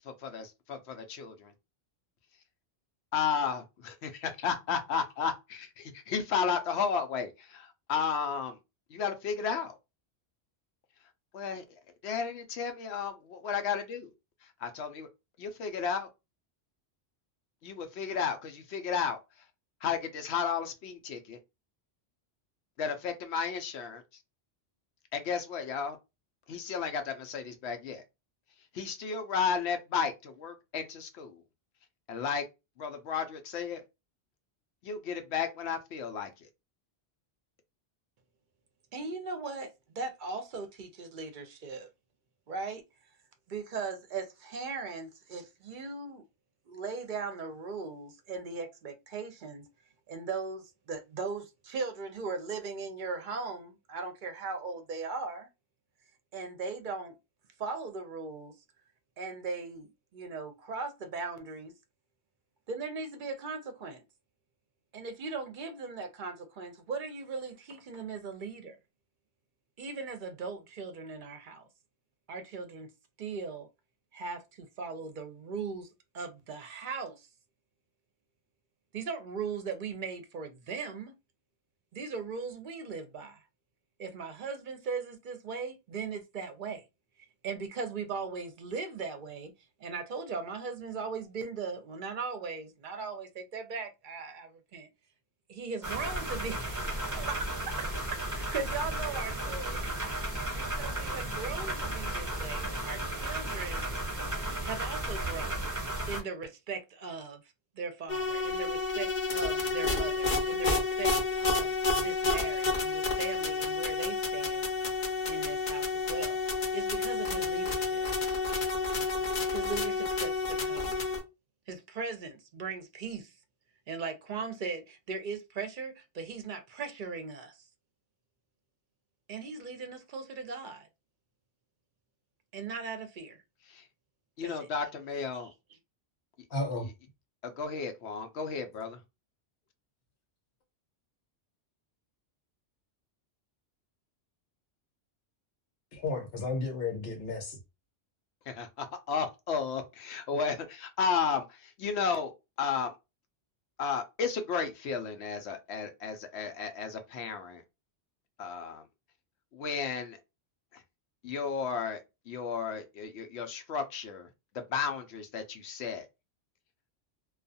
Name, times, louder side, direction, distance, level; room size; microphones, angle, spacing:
voice 1, 0.2-1.5 3.1-8.5 8.9-9.7 11.3-11.6 12.0-14.1 14.6-15.1 15.4-16.1 17.6-19.2 19.8-21.4 22.8-24.0 25.1-26.0 26.5-28.0 28.7-31.3 32.1-32.4 32.8-33.8 34.8-36.3 133.8-133.9 134.4-135.5 136.8-136.9 137.6-139.0 148.5-151.4 151.8-152.3 152.6-152.9 153.8-157.6 158.4-158.8 159.5-160.2 161.2-162.0 162.3-164.3 164.5-166.0, left 6 dB, 80° left, 0.8 m, -33 dB
voice 2, 38.9-41.9 42.5-42.8 43.5-46.2 46.7-49.6 50.1-55.5 56.3-57.1 57.6-58.5 59.2-61.7 62.7-64.1 64.9-68.8 69.8-71.7 72.3-72.9 73.2-73.7 74.1-77.3 78.9-81.1 81.9-83.4 84.0-86.8 87.4-89.5 89.8-94.9 95.5-103.9 104.6-105.7 106.1-107.4 107.8-111.7 112.0-114.7 115.3-116.4 116.7-118.1 119.5-121.1 121.7-123.3 123.9-127.7 129.3-130.9 132.5-133.4 134.4-134.7 135.3-135.5, right 4 dB, 55° right, 0.7 m, -39 dB
sound 1, 95.8-106.2, right 1 dB, 20° right, 0.9 m, -34 dB
sound 2, 108.1-121.2, left 4 dB, 50° left, 0.8 m, -30 dB
voice 3, 136.5-136.9 145.9-147.6, left 3 dB, 65° left, 1.1 m, -33 dB
2.3 x 2.3 x 2.6 m
omnidirectional pair, 1.1 m